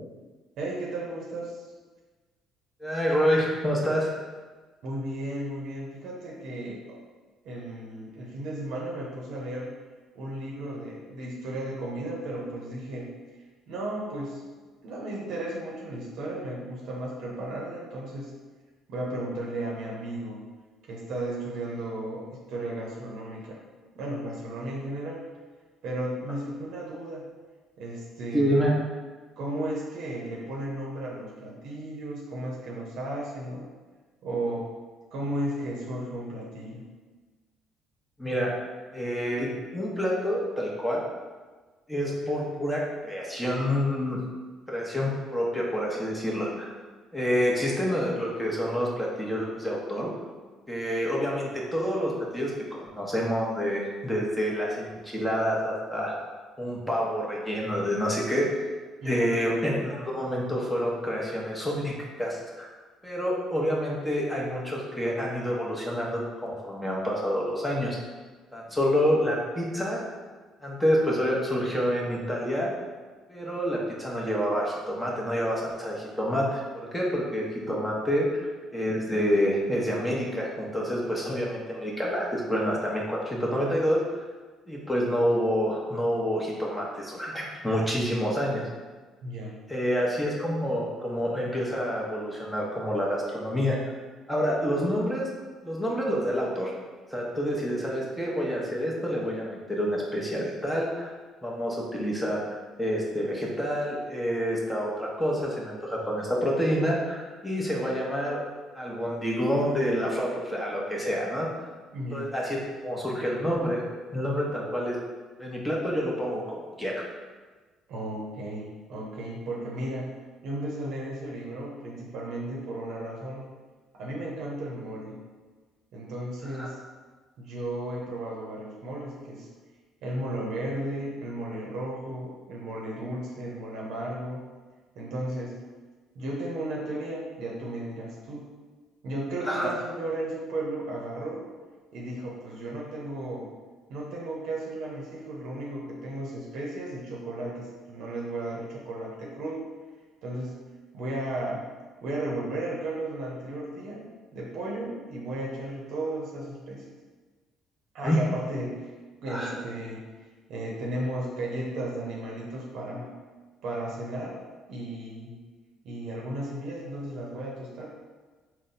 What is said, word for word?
Hey, ¿qué tal? ¿Cómo estás? Ay, Roy, ¿cómo estás? Muy bien, muy bien. Fíjate que el, el fin de semana me puse a leer un libro de, de historia de comida, pero pues dije, no, pues no me interesa mucho la historia, me gusta más prepararla, entonces voy a preguntarle a mi amigo que está estudiando historia gastronómica, bueno, gastronomía en general, pero me surgió una duda. Sí, Este, dime. ¿cómo es que le ponen nombre a los platillos? ¿Cómo es que los hacen, no? ¿O cómo es que surge un platillo? Mira, el- un plato tal cual es por pura creación, creación propia, por así decirlo. Eh, existen lo, lo que son los platillos de autor, que obviamente todos los platillos que conocemos, de, desde las enchiladas hasta un pavo relleno de no sé qué, eh, en algún momento fueron creaciones únicas, pero obviamente hay muchos que han ido evolucionando conforme han pasado los años. Tan solo la pizza, antes pues obvia- surgió en Italia, pero la pizza no llevaba jitomate, no llevaba salsa de jitomate. ¿Por qué? Porque el jitomate es de, es de América, entonces pues obviamente América la descubrieron hasta mil cuatrocientos noventa y dos y pues no hubo, no hubo jitomates durante muchísimos años. Ya. Eh, así es como, como empieza a evolucionar como la gastronomía. Ahora, los nombres, los nombres los da el autor. O sea, tú decides, ¿sabes qué? Voy a hacer esto, le voy a meter una especia de tal, vamos a utilizar este vegetal, esta otra cosa, se me antoja con esta proteína, y se va a llamar albondigón de la fábrica, lo que sea, ¿no? Entonces, Ya. así es como surge el nombre. El nombre tal cual es, en mi plato yo lo pongo como quiero. Ok, ok, porque mira, yo empecé a leer ese libro principalmente por una razón. A mí me encanta el mole, entonces yo he probado varios moles, que es el mole verde, el mole rojo, el mole dulce, el mole amargo. Entonces, yo tengo una teoría, ya tú me dirás tú. Yo creo que esta Ajá. señora en su pueblo agarró y dijo, pues yo no tengo, no tengo que hacerle a mis hijos, lo único que tengo es especias y chocolates, pues no les voy a dar chocolate crudo. Entonces voy a, voy a revolver el caldo del anterior día de pollo y voy a echarle todas esas especias. Ah, y aparte, este, eh, tenemos galletas de animalitos para, para cenar y, y algunas semillas, entonces las voy a tostar.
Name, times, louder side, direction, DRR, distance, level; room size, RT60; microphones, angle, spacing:
voice 1, 0.6-1.7 4.8-7.0 7.4-9.7 10.1-13.1 13.7-14.4 14.8-18.3 18.9-20.4 20.8-23.6 24.0-25.2 25.8-27.3 27.8-28.8 29.4-33.7 34.2-34.7 35.1-36.9 47.5-47.7 59.0-59.3 89.2-89.5 111.9-112.3 117.9-120.1 120.4-123.4 123.9-125.2 125.9-126.8 127.4-129.5 130.0-134.4 135.0-135.6 136.1-138.5 139.0-141.4 141.9-143.5 143.9-149.6 150.2-150.6 150.9-151.6 152.0-154.1 154.3-156.8 157.9-158.9 159.2-160.1 160.5-163.1 163.6-164.4 164.7-165.4 165.8-167.9, right 1 dB, 70° right, -2 dB, 0.7 m, -34 dB
voice 2, 2.8-4.2 28.3-28.7 38.2-38.5 38.9-41.0 41.9-44.2 44.7-46.7 47.1-50.1 50.7-56.1 56.6-58.5 59.0-62.7 63.0-68.0 68.5-70.0 70.6-72.7 73.3-78.3 78.7-84.0 84.7-88.7 89.7-93.8 94.3-95.3 95.6-96.7 97.1-101.1 101.4-102.4 102.8-108.4 108.7-111.5 112.1-113.8 114.1-115.0 115.4-116.4 116.8-117.0 126.5-126.7 139.4-139.7 158.0-158.2 159.3-159.6, equal, 10° left, -3 dB, 1.0 m, -28 dB
3.9 x 2.2 x 4.0 m, 1.4 s
supercardioid pair, 65°, 0 cm